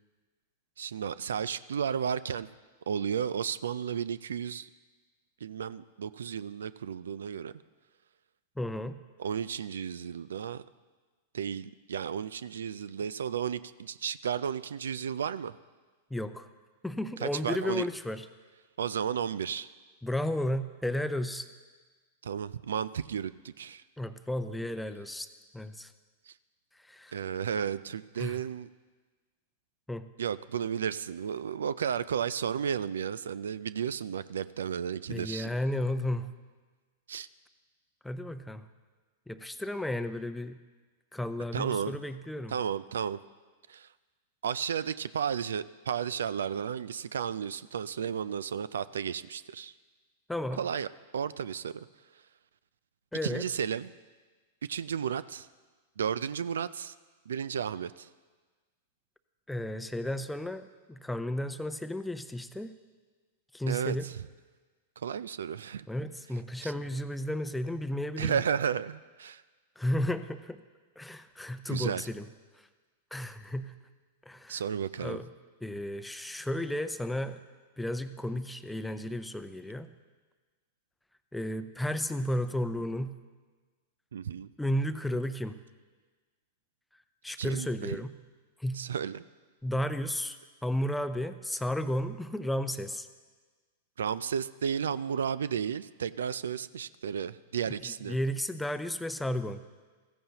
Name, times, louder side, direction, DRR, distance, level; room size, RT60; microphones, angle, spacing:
voice 1, 0.8-2.5 2.9-4.7 5.4-7.5 9.2-10.6 11.3-15.6 17.2-17.9 18.8-19.7 22.2-23.8 26.3-26.4 27.1-28.7 30.2-35.5 37.1-37.3 41.5-42.0 42.5-43.2 43.7-43.9 44.4-49.7 50.6-50.9 51.1-51.9 53.2-53.9 54.7-55.5 56.0-56.9 57.3-58.1 63.7-64.1 65.0-65.9 66.6-66.7 68.2-69.4 71.7-72.1 74.5-75.2 84.1-84.5 87.4-88.0 88.7-89.2 94.0-98.2, right 7 dB, 80° right, 17 dB, 0.3 m, -33 dB
voice 2, 8.6-9.0 16.1-16.5 16.8-18.2 20.0-21.5 24.0-25.3 25.5-25.9 26.8-27.2 28.2-28.4 29.9-30.1 35.1-36.3 38.0-38.6 39.3-40.6 41.1-42.5 50.3-50.6 53.1-53.4 59.5-62.7 63.5-64.1 65.9-68.4 69.8-70.6 71.0-72.3 73.1-73.7 74.3-74.6 75.0-75.3 75.6-77.4 77.8-79.9 81.3-83.1 84.6-85.6 87.2-88.1 88.6-88.8 89.6-90.4 90.6-93.1 97.8-99.6, left 1 dB, 5° left, 10 dB, 0.6 m, -33 dB
15.5 x 14.5 x 2.9 m, 1.4 s
hypercardioid pair, 105°, 0 cm